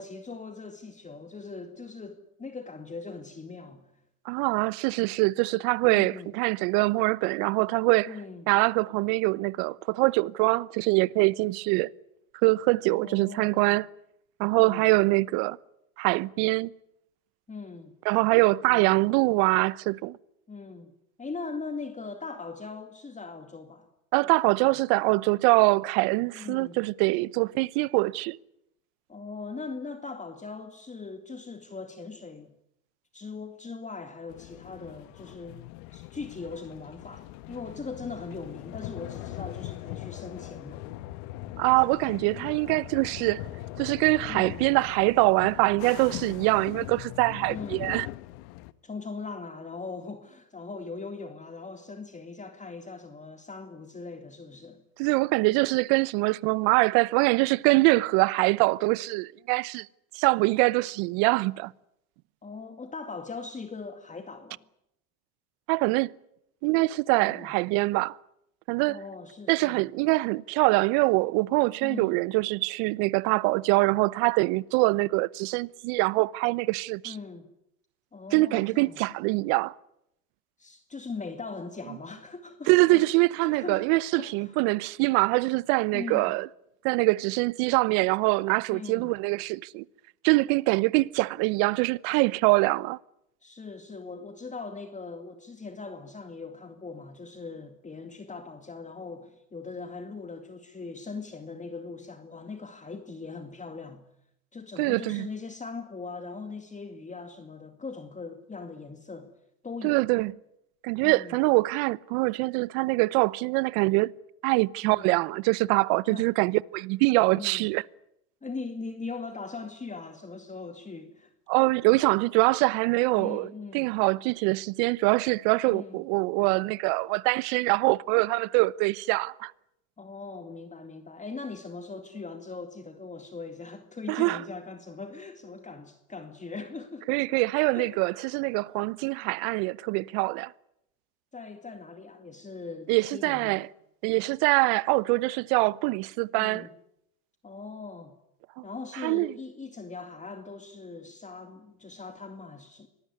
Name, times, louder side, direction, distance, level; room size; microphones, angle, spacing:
voice 1, 0.0-3.9 5.8-6.3 8.1-8.5 12.9-13.8 14.5-14.9 17.5-17.9 18.7-18.9 20.5-20.9 21.2-23.9 24.2-24.8 26.3-26.8 29.1-32.5 33.1-35.6 35.9-40.9 44.3-44.7 47.5-47.9 48.8-54.8 62.4-64.6 67.2-67.5 68.9-69.8 71.8-72.2 77.0-77.5 78.1-79.1 80.6-83.1 83.4-83.9 84.2-84.6 85.9-86.4 88.7-89.1 93.4-104.0 104.5-109.3 109.6-110.0 111.0-111.4 114.8-115.2 116.1-116.3 117.3-117.7 118.4-121.3 123.2-123.9 125.7-126.0 130.0-137.4 137.7-138.3 141.3-143.6 146.4-146.7 147.4-148.1 148.6-152.9, left 4 dB, 15° left, 2.2 m, -40 dB
voice 2, 4.3-8.2 8.5-11.9 12.4-13.9 14.4-15.6 16.0-16.7 18.0-20.2 24.1-28.4 41.6-43.4 43.8-48.1 55.0-59.9 60.1-61.7 65.7-66.1 66.6-68.2 68.7-69.0 69.5-77.2 78.3-79.7 82.7-86.5 86.8-89.8 90.2-93.0 104.8-105.3 109.8-110.3 110.8-114.1 114.4-117.8 121.5-123.5 123.7-129.5 134.1-134.4 137.1-140.5 142.9-143.7 144.0-146.7 148.6-148.7 149.0-149.3, right 24 dB, 60° right, 0.9 m, -24 dB
sound 1, 34.3-48.7, left 17 dB, 60° left, 1.4 m, -41 dB
25.5 x 19.5 x 9.8 m
hypercardioid pair, 95°, 44 cm